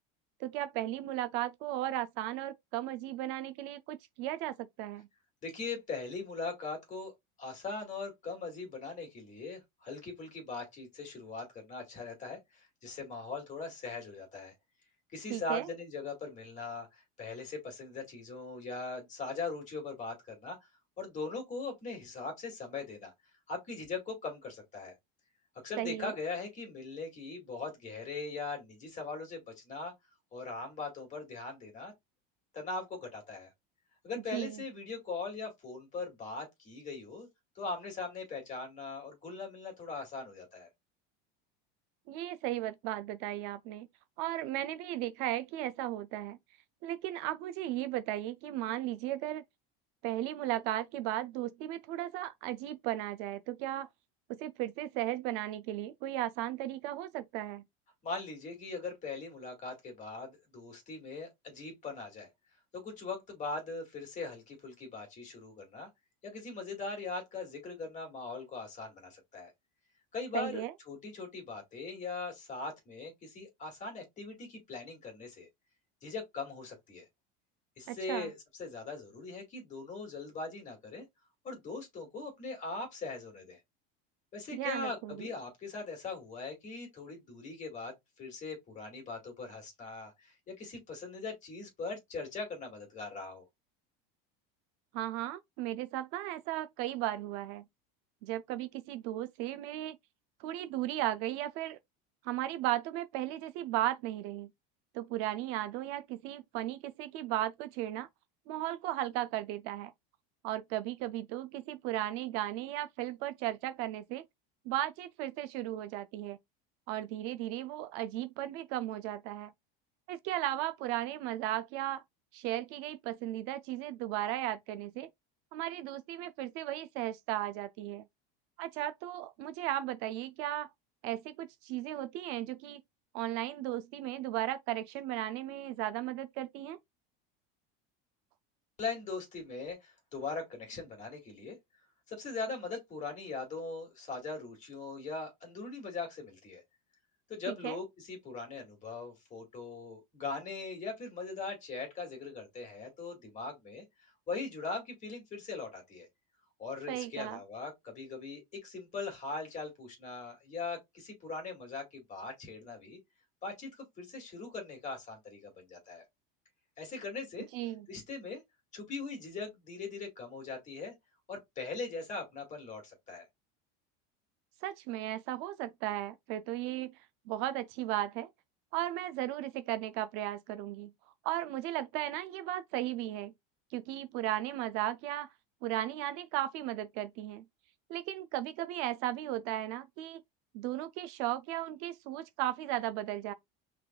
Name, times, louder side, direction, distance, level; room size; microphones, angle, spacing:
voice 1, 0.4-5.1 15.3-15.7 25.8-26.1 34.3-34.6 42.1-43.9 44.2-46.4 46.8-49.4 50.0-53.9 54.3-57.6 70.3-70.7 77.9-78.3 84.5-85.3 94.9-97.6 98.2-100.0 100.4-101.8 102.2-104.5 104.9-108.1 108.5-109.9 110.4-114.2 114.7-116.4 116.9-119.5 120.1-122.0 122.3-125.1 125.5-128.0 128.6-130.7 131.0-132.8 133.1-136.8 147.5-147.8 156.9-157.4 167.5-167.9 174.6-178.3 178.7-180.9 181.2-183.3 183.7-185.3 185.6-187.4 187.9-190.2 190.5-193.3, right 14 dB, 50° right, 0.4 m, -36 dB
voice 2, 5.4-7.1 7.4-14.5 15.1-20.7 21.0-23.1 23.5-24.9 25.6-29.9 30.3-31.9 32.5-33.5 34.0-37.3 37.6-40.7 58.0-62.3 62.7-65.9 66.2-69.5 70.1-75.5 76.0-77.0 77.8-81.0 81.4-83.6 84.3-93.5 138.8-141.6 142.1-146.6 147.3-156.1 156.6-163.0 163.4-166.0 166.8-167.5 167.9-168.4 168.7-170.9 171.3-173.3, left 4 dB, 25° left, 2.1 m, -40 dB
5.6 x 3.5 x 2.2 m
cardioid pair, 155°, 29 cm